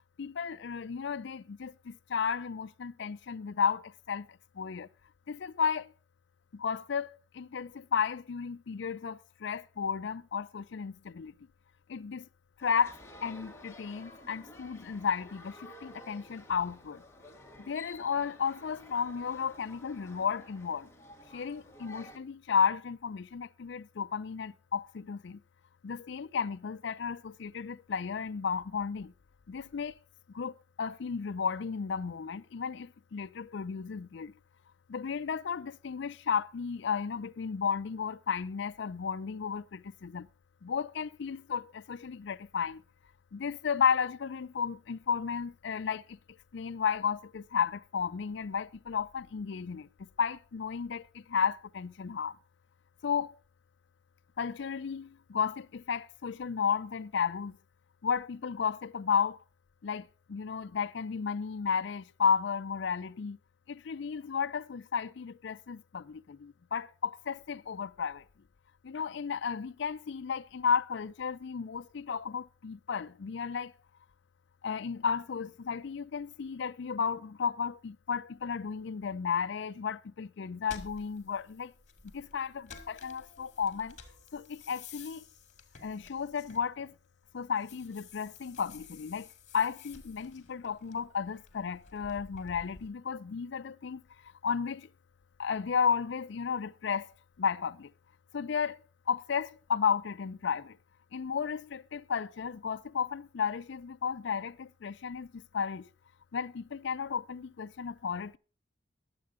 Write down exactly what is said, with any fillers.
People, uh, you know, they just discharge emotional tension without self exposure. This is why gossip intensifies during periods of stress, boredom, or social instability. It distracts, entertains, and soothes anxiety by shifting attention outward. There is al- also a strong neurochemical reward involved. Sharing emotionally charged information activates dopamine and oxytocin, the same chemicals that are associated with pleasure and bo- bonding. This makes group uh, feel rewarding in the moment, even if it later produces guilt. The brain does not distinguish sharply, uh, you know, between bonding over kindness or bonding over criticism. Both can feel so, uh, socially gratifying. This uh, biological reinform- information, uh, like it explain why gossip is habit forming and why people often engage in it, despite knowing that it has potential harm. So, culturally, gossip affects social norms and taboos. What people gossip about, like, you know, that can be money, marriage, power, morality. It reveals what a society represses publicly, but obsessive over privately. You know, in uh, we can see like in our cultures, we mostly talk about people. We are like uh, in our so- society you can see that we about talk about pe- what people are doing in their marriage, what people kids are doing, what like this kind of discussion are so common. So it actually uh, shows that what is society is repressing publicly. Like I see many people talking about others characters, morality, because these are the things on which uh, they are always, you know, repressed by public. So they are obsessed about it in private. In more restrictive cultures, gossip often flourishes because direct expression is discouraged. When people cannot openly question authority,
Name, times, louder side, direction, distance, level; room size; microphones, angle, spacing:
voice 1, 0.2-4.3 4.6-4.9 5.3-5.9 6.5-11.3 11.9-12.3 12.6-13.0 13.2-17.0 17.6-20.9 21.3-25.4 25.8-29.1 29.5-30.0 30.3-34.3 34.9-40.3 40.6-42.8 43.3-46.2 46.5-52.3 53.0-53.3 54.4-57.6 58.0-59.4 59.8-63.4 63.7-68.2 68.8-73.7 74.6-81.7 82.1-84.0 84.3-85.2 85.8-86.9 87.3-89.3 89.5-94.0 94.4-94.9 95.4-97.1 97.4-97.9 98.3-98.8 99.1-100.8 101.1-105.9 106.3-108.4, left 6 dB, 60° left, 0.4 m, -33 dB
sound 1, 12.6-22.2, left 1 dB, 15° left, 1.3 m, -52 dB
sound 2, 80.7-87.1 87.4-92.9, left 4 dB, 40° left, 2.0 m, -52 dB
22.5 x 7.6 x 2.5 m
head